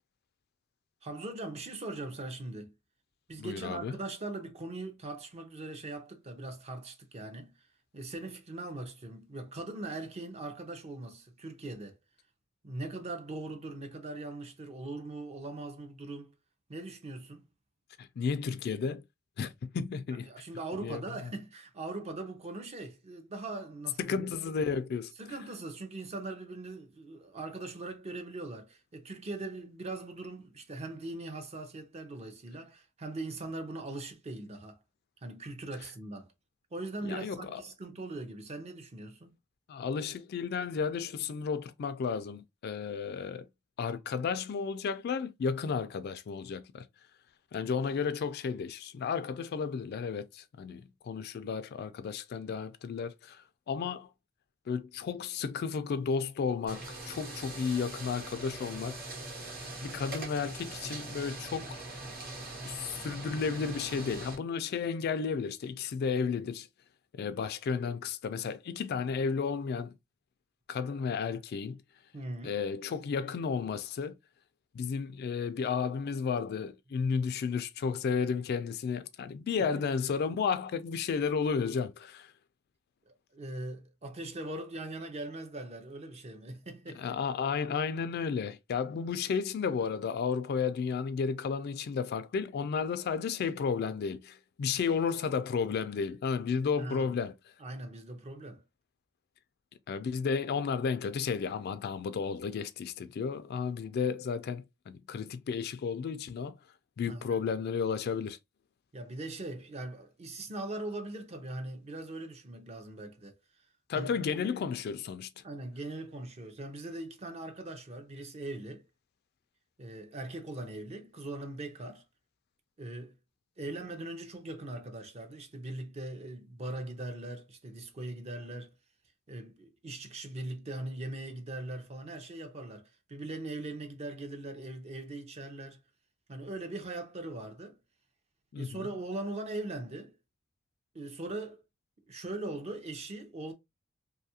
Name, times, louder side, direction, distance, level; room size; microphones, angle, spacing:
voice 1, 1.0-2.7 3.3-7.7 7.9-12.0 12.6-16.3 16.7-17.4 20.1-24.3 25.2-34.8 35.2-36.3 36.7-39.3 72.1-72.6 79.6-79.7 83.1-87.2 96.8-97.1 97.6-98.6 107.0-107.4 108.9-113.3 113.9-114.3 115.4-118.8 119.8-122.0 122.8-123.1 123.6-128.7 129.3-135.8 136.3-137.8 138.5-140.2 140.9-141.6 142.1-143.5, right 2 dB, 35° right, 0.5 m, -41 dB
voice 2, 3.4-3.9 18.0-19.0 19.4-20.3 20.8-21.0 24.0-25.1 37.0-37.6 39.7-43.5 43.8-46.8 47.5-54.1 54.7-59.0 59.8-61.8 62.6-66.7 67.1-69.9 70.7-71.8 72.4-74.1 74.7-82.3 87.0-97.3 99.9-106.5 107.0-108.4 113.9-115.3 138.5-138.8, left 6 dB, 50° left, 0.3 m, -33 dB
sound 1, 56.7-64.3, right 2 dB, 50° right, 1.0 m, -42 dB
2.6 x 2.3 x 2.7 m
head